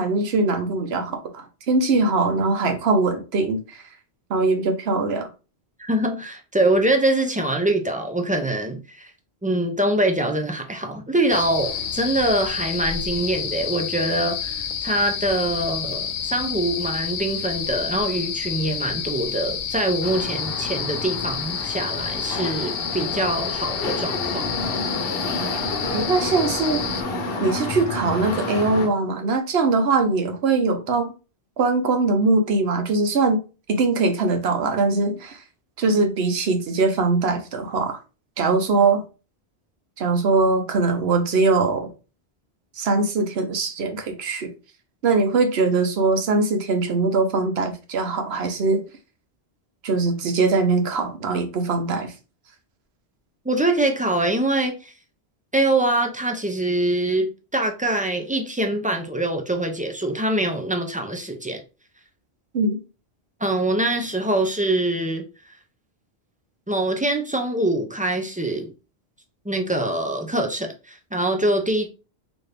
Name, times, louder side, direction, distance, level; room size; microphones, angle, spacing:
voice 1, 0.0-3.8 4.3-5.3 25.9-26.8 27.4-31.1 31.6-33.4 33.7-35.4 35.8-38.0 38.4-39.0 40.0-41.9 42.7-44.5 45.0-48.8 49.8-52.1 62.5-62.8, right 3 dB, 75° right, 1.0 m, -21 dB
voice 2, 5.8-9.1 9.4-24.5 53.4-54.9 55.5-61.6 63.4-65.2 66.7-68.7 69.5-71.9, right 1 dB, 15° right, 0.3 m, -24 dB
sound 1, 11.3-27.0, left 7 dB, 85° left, 0.9 m, -29 dB
sound 2, 20.0-28.9, left 2 dB, 65° left, 1.0 m, -30 dB
4.1 x 2.6 x 3.3 m
omnidirectional pair, 1.1 m